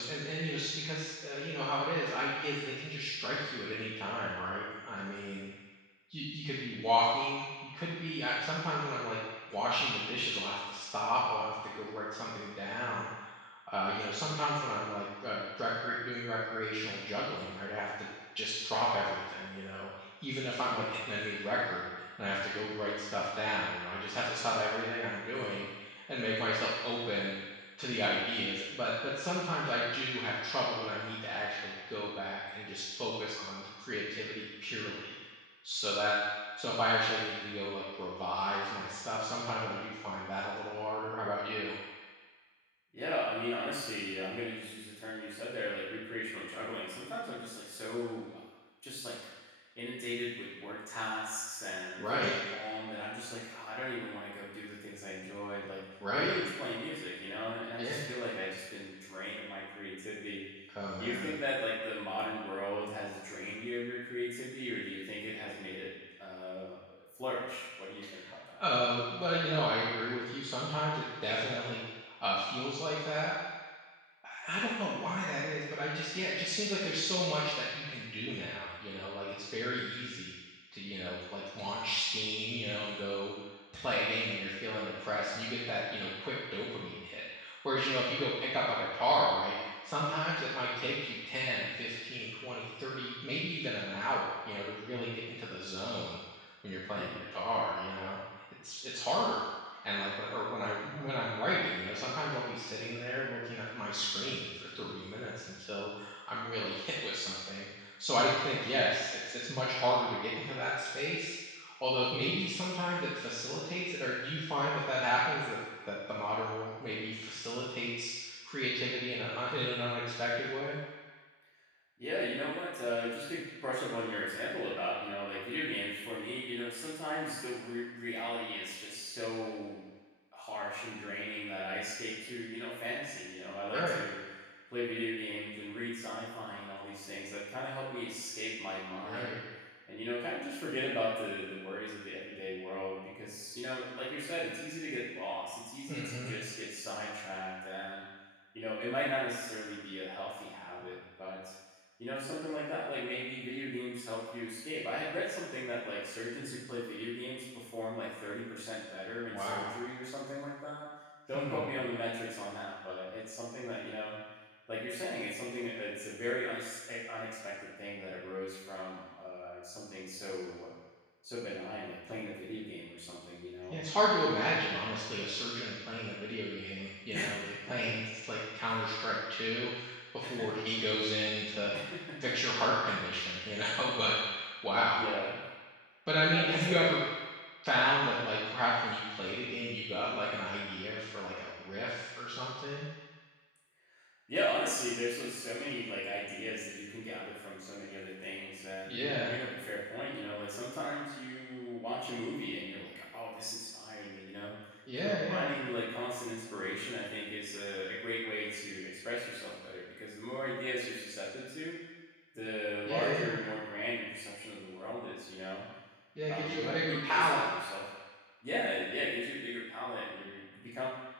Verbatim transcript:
And and, you know, s because, uh, you know how it is, ideas, they can just strike you at any time, right? I mean, you you could be walking, you could be uh, sometimes when I'm, like, washing the dishes, I'll have to stop, I'll have to go write something down. Uh, you know, sometimes when I'm, like, uh, recre doing recreational juggling, right, I have to just drop everything, you know? Even if I'm, like, hitting a new record and I have to go write stuff down, you know, I just have to stop everything I'm doing and make myself open to the ideas. But but sometimes I do have trouble when I need to actually go back and just focus on creativity purely. So that so if I actually need to go, like, revise my stuff, sometimes I do find that a little harder. How about you? Yeah, I mean, honestly, I'm gonna just use the term you said there, like recreational juggling. Sometimes I'm just like so, uh, just like inundated with work tasks and Right, working at home that I'm just like, "Ah, I don't even want to go do the things I enjoyed, like, or right, even just playing music, you know? And, and I just yeah. feel like I just been drained of my creativity. Oh, Do you man. think that like the modern world has drained you of your creativity, or do you think it has made it uh, flourish? What do you think about that? Uh, well, you know, I agree with you. Sometimes it definitely uh, feels like that. I don't know why that is, but I just, yeah, it just seems like there's so much that you can do now, you know, like it's very easy to, you know, like launch Steam, you know, and go play a game when you're feeling depressed and you get that, you know, quick dopamine hit. Whereas, you know, if you go pick up a guitar, right, sometimes it might take you ten, fifteen, twenty, thirty, maybe even an hour, you know, to really get into the zone when you're playing Mhm. guitar, you know. It's it's harder. And like when or when I when I'm writing, you know, sometimes I'll be sitting there looking at my screen for thirty minutes until I'm really hit with something. So I think yes, it's it's much harder to get into that space. Although maybe sometimes it facilitates it. Or do you find that that happens that that the modern world maybe facilitates creativity in a uh, in an unexpected way? Yeah, you know what? Uh, just to brush up on your example about, you know, like video games, for me, you know, sometimes the re- reality is just so harsh and draining that I escape to, you know, fantasy. You know, I like Right. to play video games and read sci fi and all these things that kind of help me escape my mind Right. and, you know, kind of just forget about the, the worries of the everyday world because, you know, like you said, it's easy to get lost. It's easy to Mhm. just get sidetracked and, you know, it might not necessarily be a healthy habit, but you know, something like that, like maybe video games help you escape. I had read something that like surgeons who play video games perform like thirty percent better in Wow. surgery or something like that. Don't quote Hmm. me on the metrics on that, but it's something that, you know, like you're saying, it's something, it's a very unex- eh, unexpected thing that arose from uh, something so, so benign, like playing a video game or something, you know? Yeah, it's hard to imagine, honestly, a surgeon playing a video game, you know, like playing s- like Counter Strike two before he goes in to fix your heart condition, you know, but wow. Yeah. But I Yeah. mean, have Cause you like, ever found that like perhaps when you played a game you got like an idea for like a riff or something? yeah, honestly, there's just so many like ideas that you can gather from so many other things. And you Yeah. bring up a fair point, you know, like sometimes you watch a movie and you're like, oh, this inspired me, you know? So Yeah, yeah. finding like constant inspiration, I think, is a, a great way to express yourself better because the more ideas you're susceptible to, the Yeah, larger yeah. and more grand your perception of the world is, you know? Yeah, it gives Um, you a you have to bigger be patient palette. with yourself. Yeah, yeah, it gives you a bigger palette and you're, you become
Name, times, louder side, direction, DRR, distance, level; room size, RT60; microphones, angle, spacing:
voice 1, 0.0-5.5 6.1-7.4 7.7-9.2 9.5-17.9 18.3-27.4 27.8-35.1 35.6-36.2 36.6-41.7 52.0-52.3 56.0-56.3 57.8-58.0 60.7-61.3 68.2-71.8 72.2-73.4 74.2-80.3 80.7-96.2 96.6-98.2 98.6-115.6 115.8-120.8 133.7-134.0 139.0-139.4 145.9-146.3 159.3-159.7 161.3-161.6 173.7-178.0 178.3-181.9 182.2-185.0 186.1-187.0 187.6-192.9 198.9-199.3 204.9-205.5 212.9-213.4 216.1-217.4, equal, 5° right, -11 dB, 1.2 m, -35 dB
voice 2, 20.6-20.9 42.9-48.4 48.8-60.4 61.0-65.9 66.2-68.6 88.2-88.3 90.7-90.9 96.9-97.3 122.0-129.8 130.3-134.2 134.7-139.4 139.9-148.0 148.5-151.5 152.0-160.9 161.3-164.2 164.7-170.7 171.2-173.8 174.4-174.7 177.1-177.4 177.8-177.9 180.2-180.8 181.7-182.3 185.0-185.4 186.2-186.9 193.9-204.6 205.0-211.8 212.3-215.7 216.3-217.8 218.4-220.9, left 1 dB, 10° left, -8 dB, 1.9 m, -39 dB
6.0 x 5.3 x 4.9 m, 1.4 s
head